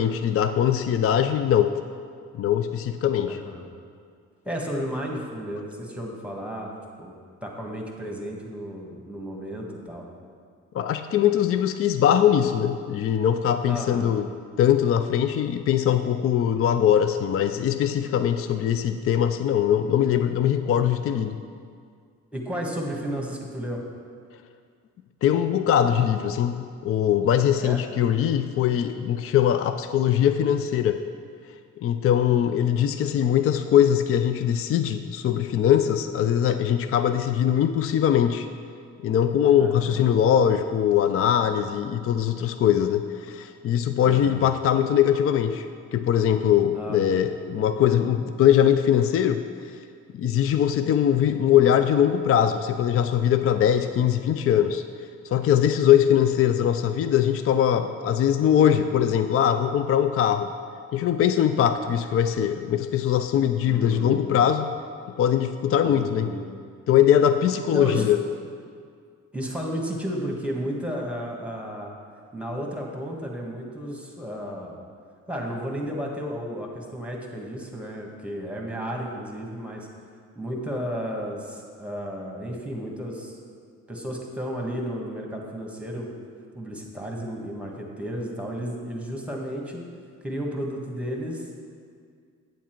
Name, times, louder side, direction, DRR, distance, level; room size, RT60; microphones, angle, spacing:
voice 1, 0.0-1.8 2.3-3.4 10.7-14.3 14.6-21.4 25.2-31.0 31.8-38.5 39.0-45.7 45.9-49.5 50.2-54.8 55.2-60.5 60.9-64.7 65.2-66.3 66.9-68.2, left 9 dB, 50° left, 10 dB, 0.4 m, -21 dB
voice 2, 3.2-3.6 4.4-6.7 7.0-7.1 7.4-10.1 13.7-14.2 22.3-23.8 27.6-27.8 39.6-40.0 44.0-44.5 46.7-47.0 63.7-64.4 65.8-66.5 67.7-68.1 69.3-71.9 72.3-74.8 75.3-79.9 80.3-83.4 83.9-86.1 86.5-89.8 90.2-91.5, equal, 5° right, -1 dB, 1.4 m, -33 dB
9.1 x 7.2 x 4.5 m, 2.1 s
cardioid pair, 90°, 30 cm